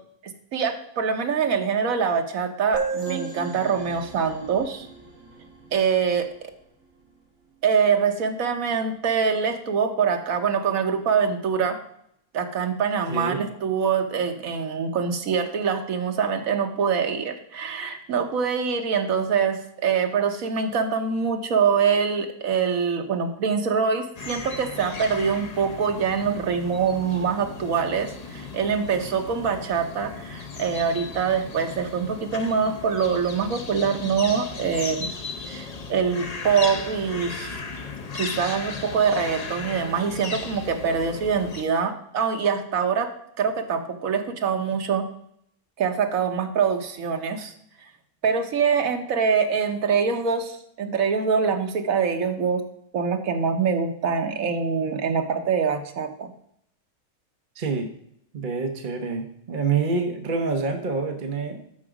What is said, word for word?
Sí, a- por lo menos en el género de la bachata me encanta Romeo Santos. Eh, eh, Recientemente él estuvo por acá, bueno, con el grupo Aventura, acá en Panamá, él Sí. estuvo en, en un concierto y lastimosamente no pude ir. No pude ir y entonces, eh, pero sí me encanta mucho el, el, bueno, Prince Royce. Siento que se ha perdido un poco ya en los ritmos más actuales. Él empezó con bachata, eh, ahorita después se fue un poquito más por lo, lo más popular, ¿no? Eh, el pop y quizás un poco de reggaetón y demás, y siento como que perdió su identidad. Ah, y hasta ahora creo que tampoco lo he escuchado mucho, que ha sacado más producciones. Pero sí, entre, entre ellos dos, entre ellos dos, la música de ellos dos son las que más me gustan en, en la parte de bachata. Sí, ve, chévere. A mí Romeo Santos obvio, tiene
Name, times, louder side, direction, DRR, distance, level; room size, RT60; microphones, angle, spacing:
voice 1, 0.5-4.9 5.7-6.3 7.6-11.8 12.3-35.1 35.5-37.6 38.1-45.1 45.8-47.5 48.2-52.6 52.9-56.3, right 6 dB, 75° right, 5 dB, 1.5 m, -24 dB
sound 1, 2.7-6.3, right 5 dB, 60° right, 2.2 m, -34 dB
voice 2, 13.1-13.5 57.6-57.9 58.3-61.6, right 4 dB, 40° right, 4 dB, 1.0 m, -27 dB
sound 2, 24.2-41.6, left 4 dB, 35° left, 0.7 m, -36 dB
12.5 x 4.8 x 5.0 m, 0.71 s
omnidirectional pair, 1.5 m